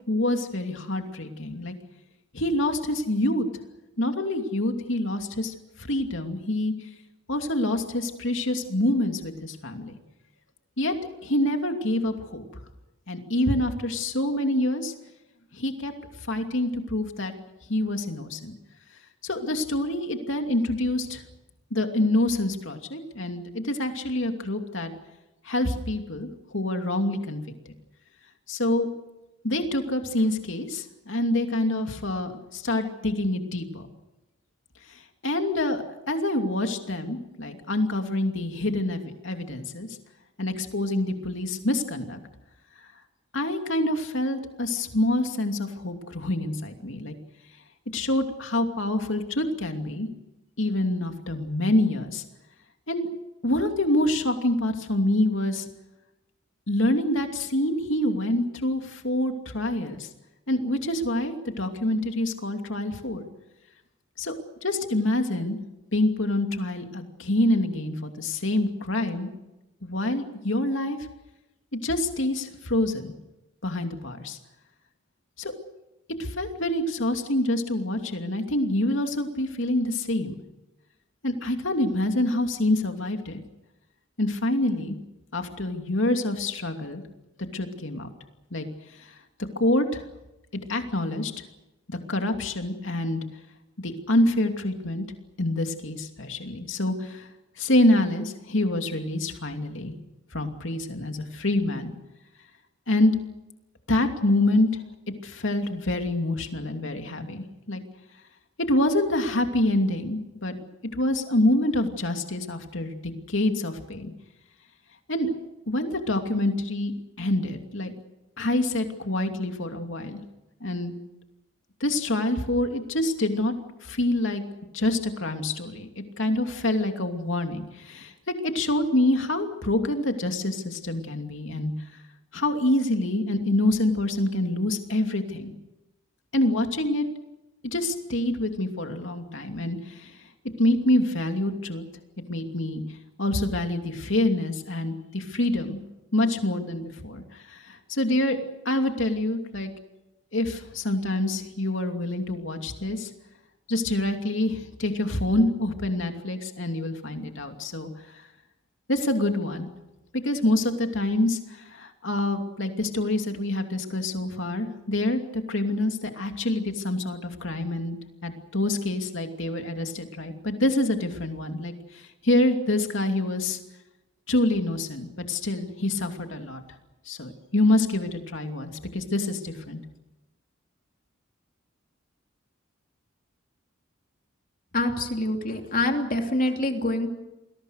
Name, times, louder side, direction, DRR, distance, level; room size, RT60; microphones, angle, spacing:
voice 1, 0.1-1.7 2.3-3.5 4.0-6.7 7.3-10.0 10.8-10.9 11.2-12.6 13.1-14.9 15.5-15.9 16.3-17.3 17.7-18.5 19.2-21.2 21.7-24.9 25.4-27.4 28.5-28.9 29.4-33.9 35.2-40.0 40.4-42.2 43.3-47.1 47.9-50.1 50.6-52.2 52.9-53.1 53.4-55.6 56.7-60.1 60.5-63.3 64.2-64.3 64.6-65.6 65.9-69.3 69.8-71.0 71.7-73.1 73.6-74.4 75.4-75.6 76.2-80.4 81.2-83.4 84.2-85.0 85.3-87.0 87.5-88.1 88.5-88.7 89.0-89.1 89.6-90.0 90.7-91.3 91.9-93.2 93.8-95.0 95.4-97.3 97.6-99.9 100.3-101.9 102.9-103.2 103.9-104.8 105.2-107.8 108.7-110.6 110.9-114.1 115.1-115.3 115.7-116.9 117.2-117.9 118.4-120.2 120.6-120.9 121.8-123.5 123.8-124.4 124.7-128.1 128.4-131.7 132.3-135.5 136.3-137.0 137.6-140.2 140.6-141.8 142.3-142.8 143.2-145.8 146.1-148.4 148.6-149.7 150.3-153.1 153.7-157.9 158.9-159.7 160.1-168.0 168.2-173.6 174.3-176.6 177.1-179.8, left 1 dB, 70° left, 5 dB, 2.7 m, -26 dB
voice 2, 184.7-187.1, left 2 dB, 45° left, 4 dB, 2.9 m, -25 dB
29.5 x 21.5 x 6.6 m, 0.96 s
head